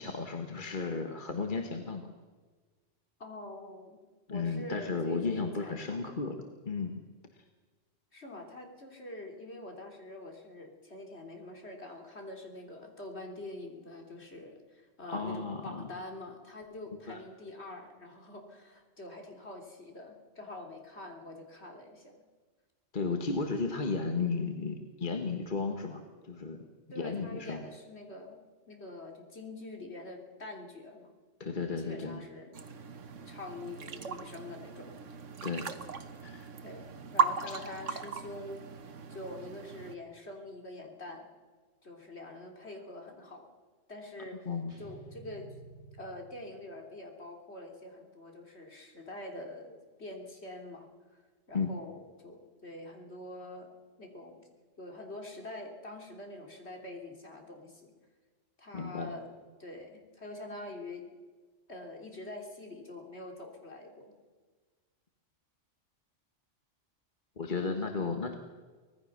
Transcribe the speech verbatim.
小的时候就是很多年前看过，哦，我嗯，但是我是最印象不是很近才深刻了。嗯是吗？他就是因为我当时我是前几天没什么事儿干，我看的是那个豆瓣电影的，就是呃那种榜啊，单嘛，他就排名明白。第二，然后就还挺好奇的，正好我没看，我就看了一下。对，我记我只记得她演女演女装是吧？就是对，演女生。他演的是那个那个就京剧里边的旦角嘛，对对对基本对对上是唱女女生的那种。对。对，然后他和他师兄，就一个是演生，一个演旦，就是两人的配合很好。但是哦就这个呃电影里边儿不也包括了一些很多就是时代的变迁嘛，然嗯后就对很多那种有很多时代当时的那种时代背景下的东西，明白。他对他就相当于呃一直在戏里就没有走出来过。我觉得那就那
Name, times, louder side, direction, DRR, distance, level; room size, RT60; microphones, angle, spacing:
voice 1, 0.0-2.0 4.3-6.4 6.6-7.0 15.1-15.9 17.1-17.2 22.9-26.7 26.9-27.7 31.4-32.2 35.4-35.7 36.2-36.5 44.5-44.7 51.5-51.7 58.7-59.1 67.4-68.4, left 4 dB, 40° left, 5 dB, 1.6 m, -34 dB
voice 2, 3.2-4.0 4.3-6.1 8.1-22.2 26.9-31.1 31.4-32.6 33.3-34.9 36.6-41.3 41.8-43.5 43.9-44.5 44.8-45.5 45.9-51.2 51.5-53.7 54.0-54.4 54.8-57.9 58.6-59.3 59.6-61.1 61.7-64.1, left 2 dB, 60° left, 2 dB, 3.6 m, -45 dB
sound 1, 32.5-40.0, right 6 dB, 80° right, 1.6 m, -37 dB
sound 2, 44.7-46.7, right 2 dB, 50° right, 6.2 m, -51 dB
25.0 x 18.5 x 6.6 m, 1.4 s
omnidirectional pair, 1.3 m